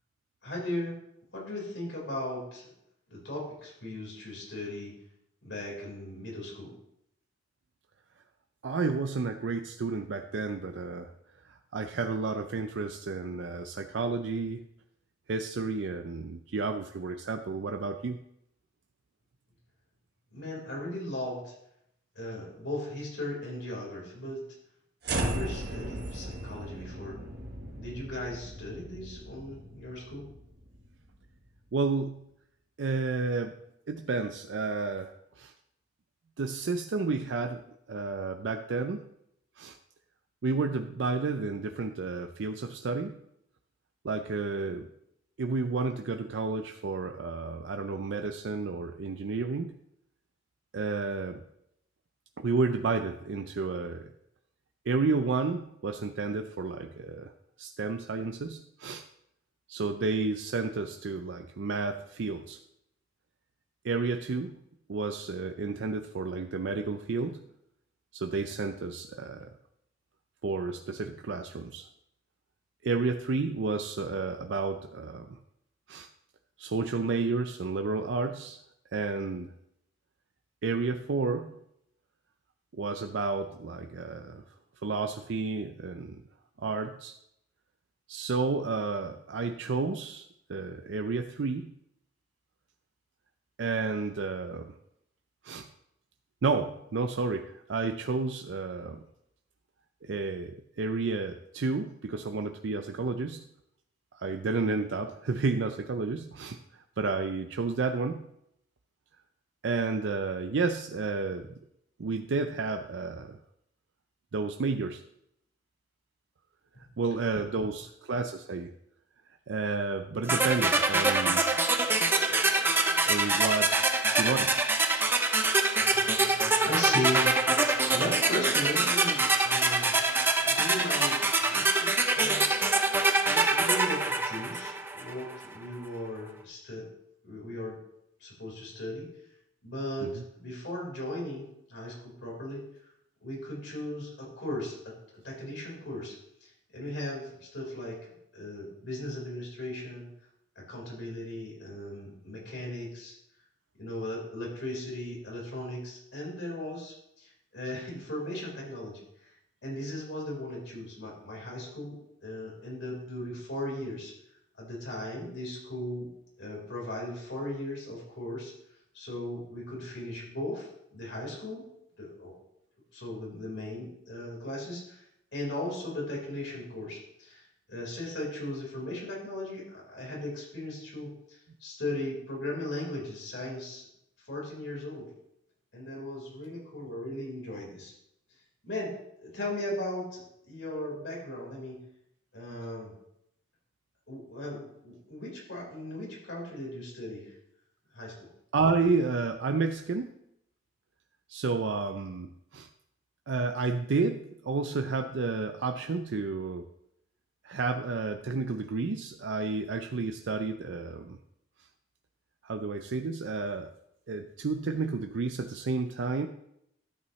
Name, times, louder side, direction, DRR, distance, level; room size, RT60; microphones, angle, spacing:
voice 1, 0.4-0.9 1.3-2.7 3.1-4.9 5.4-6.7 20.3-21.5 22.1-24.4 25.1-27.2 27.7-30.2 116.7-116.8 125.8-129.9 130.4-132.6 133.2-136.9 137.2-137.8 138.2-139.1 139.6-142.6 143.2-146.1 146.4-148.0 148.3-150.1 150.7-153.1 153.8-159.3 159.6-164.1 164.6-166.1 166.4-168.5 168.9-171.7 172.0-172.3 172.9-175.0 175.3-183.9 184.3-185.1 185.7-187.9 188.6-188.9 189.2-191.8 192.3-192.9 194.1-197.3 197.9-198.1, left 1 dB, 90° left, -3 dB, 4.4 m, -37 dB
voice 2, 8.6-11.1 11.5-14.6 15.3-18.2 31.7-32.2 32.8-33.6 33.9-35.1 35.4-35.5 36.4-37.6 37.9-39.0 39.6-39.8 40.4-43.2 44.0-44.9 45.4-49.7 50.7-51.4 52.4-54.1 54.9-57.3 57.6-59.0 59.7-62.6 63.8-64.6 64.9-67.4 68.1-69.5 70.4-71.9 72.8-75.4 75.9-76.1 76.6-78.6 78.9-79.5 80.6-81.5 82.7-84.4 84.8-86.2 86.6-87.1 88.1-91.7 93.6-94.7 95.4-95.7 96.4-99.0 100.0-103.4 104.1-108.3 109.6-111.5 112.0-113.4 114.3-115.0 117.0-118.7 119.5-121.5 122.3-122.5 123.1-123.7 124.2-124.5 140.0-140.2 198.5-200.2 201.3-202.7 203.3-206.6 207.4-211.2 212.4-213.7 214.1-216.3, right 4 dB, 85° right, 6 dB, 0.5 m, -31 dB
Annulet of absorption, 25.0-31.3, right 1 dB, 60° right, 1.3 m, -37 dB
sound 1, 120.3-135.2, right 2 dB, 10° right, 0.6 m, -25 dB
12.5 x 8.4 x 3.1 m, 0.78 s
head